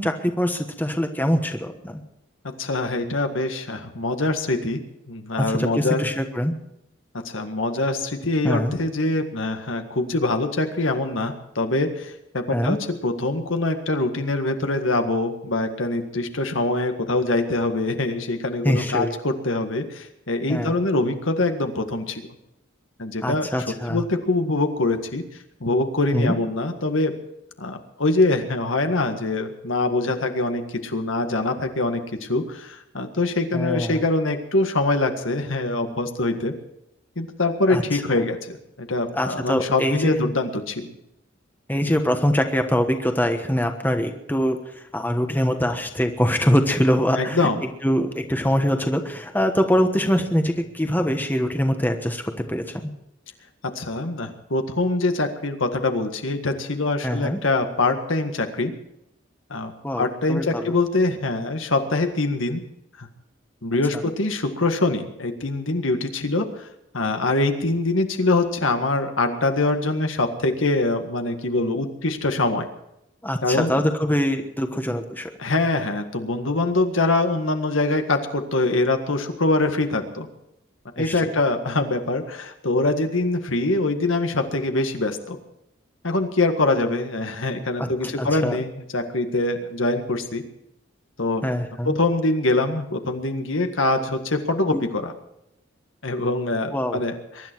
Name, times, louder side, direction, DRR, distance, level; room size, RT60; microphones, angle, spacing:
voice 1, 0.0-2.0 5.4-6.5 8.4-8.7 12.5-12.8 18.6-19.2 20.5-20.8 23.2-24.0 26.1-26.3 33.5-34.0 37.7-38.0 39.1-40.3 41.7-52.2 52.5-52.8 57.0-57.4 59.8-60.8 73.2-75.3 81.0-81.3 87.8-88.6 91.4-92.0 94.7-94.8 96.7-97.0, equal, 10° left, 6 dB, 1.2 m, -23 dB
voice 2, 2.4-4.8 5.1-6.0 7.3-12.8 13.0-22.2 23.0-23.5 23.9-25.2 25.6-27.1 27.6-36.5 37.2-40.9 47.2-47.6 53.6-58.7 59.5-62.6 63.0-63.1 63.6-66.7 66.9-72.7 73.4-73.8 75.4-80.3 81.0-85.4 86.0-90.4 91.2-91.4 91.9-95.1 96.0-97.5, left 2 dB, 80° left, 6 dB, 1.8 m, -24 dB
23.0 x 11.5 x 4.6 m, 0.85 s
head